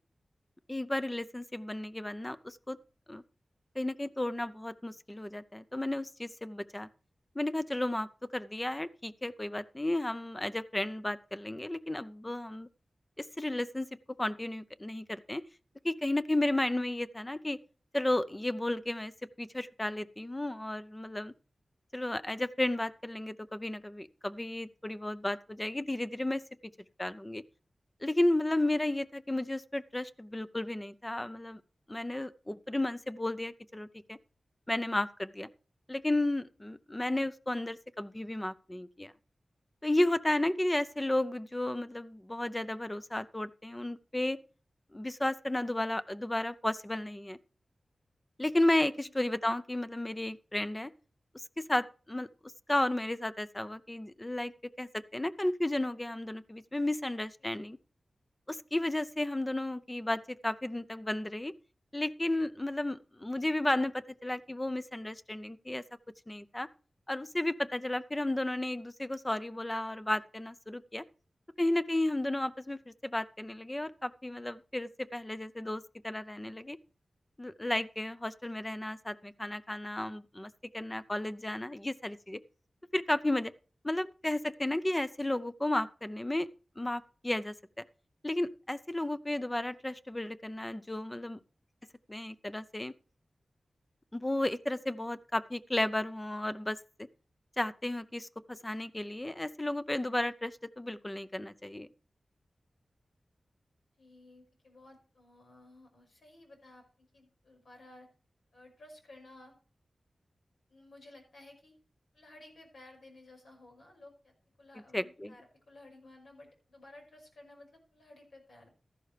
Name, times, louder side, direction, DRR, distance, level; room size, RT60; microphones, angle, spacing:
voice 1, 0.7-2.8 3.1-3.2 3.8-6.9 7.4-12.7 13.2-13.9 14.2-15.4 15.8-17.6 17.9-19.1 19.4-21.3 21.9-26.4 27.0-27.4 28.0-31.6 31.9-34.2 34.7-35.5 35.9-39.1 39.8-44.4 44.9-47.4 48.4-50.9 51.6-52.3 52.7-54.5 54.8-57.8 58.5-61.5 61.9-65.8 66.3-66.7 67.1-71.0 71.6-72.8 73.0-76.8 77.4-82.4 82.9-83.5 83.8-86.5 86.8-87.8 88.2-91.4 92.1-92.9 94.1-96.8 97.6-98.3 98.6-101.9 114.9-115.3, left 1 dB, 15° left, 12 dB, 0.5 m, -33 dB
voice 2, 57.4-57.7 104.0-108.1 108.5-109.5 110.7-111.7 112.1-118.7, left 2 dB, 80° left, 1 dB, 5.6 m, -56 dB
13.5 x 11.5 x 3.3 m, 0.39 s
wide cardioid pair, 105°, 0 cm